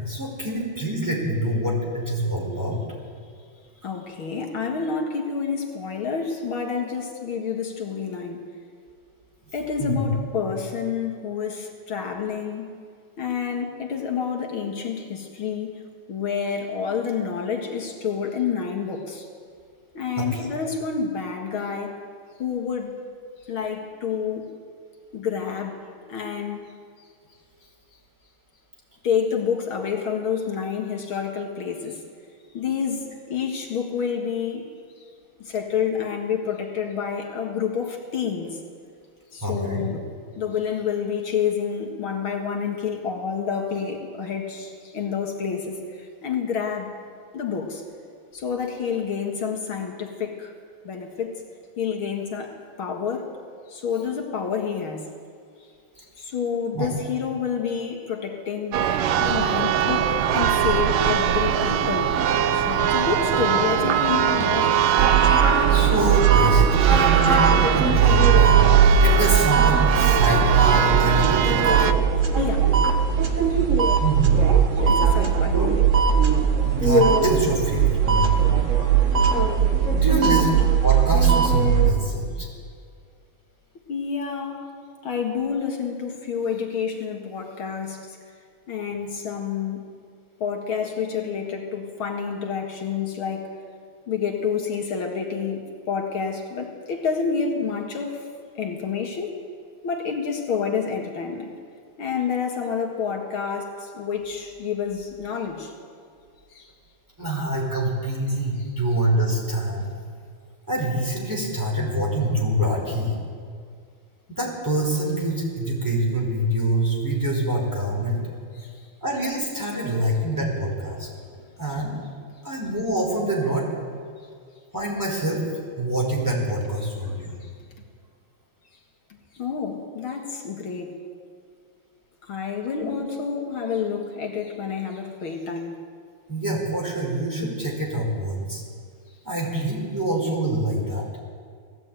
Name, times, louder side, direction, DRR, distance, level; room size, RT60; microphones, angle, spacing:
voice 1, 0.0-2.8 9.5-10.1 20.2-20.5 39.4-39.8 56.0-56.1 56.7-56.9 65.7-71.6 74.0-74.5 75.5-75.7 76.6-78.6 79.9-80.6 80.8-82.5 107.2-109.8 110.7-113.1 114.3-118.2 119.0-121.1 121.6-121.9 122.4-123.6 124.7-125.4 125.8-127.3 132.8-132.9 136.3-138.6 139.2-141.0, right 1 dB, 10° right, -4 dB, 4.7 m, -25 dB
voice 2, 3.8-8.4 9.5-12.8 13.2-15.8 16.1-19.3 19.9-22.0 22.4-23.0 23.5-24.5 25.1-26.7 27.0-27.1 29.0-32.0 32.5-34.7 35.4-38.6 39.3-40.1 40.4-47.0 47.3-47.8 48.3-50.5 50.8-51.4 51.8-53.4 53.7-55.1 56.2-58.9 59.2-62.2 62.5-64.8 72.3-72.8 73.5-73.6 74.8-75.8 80.1-80.4 83.9-84.7 85.0-88.2 88.7-89.8 90.4-93.5 94.1-98.3 98.6-99.4 99.8-101.5 102.0-105.7 106.5-106.7 118.6-118.9 126.8-126.9 127.4-127.5 129.3-131.0 132.2-135.8, left 6 dB, 75° left, 2 dB, 2.6 m, -28 dB
Church bell, 58.7-71.9, right 9 dB, 85° right, 1.7 m, -22 dB
sound 1, 65.0-81.9, right 7 dB, 40° right, 1.6 m, -19 dB
19.0 x 15.5 x 9.0 m, 2.2 s
omnidirectional pair, 2.3 m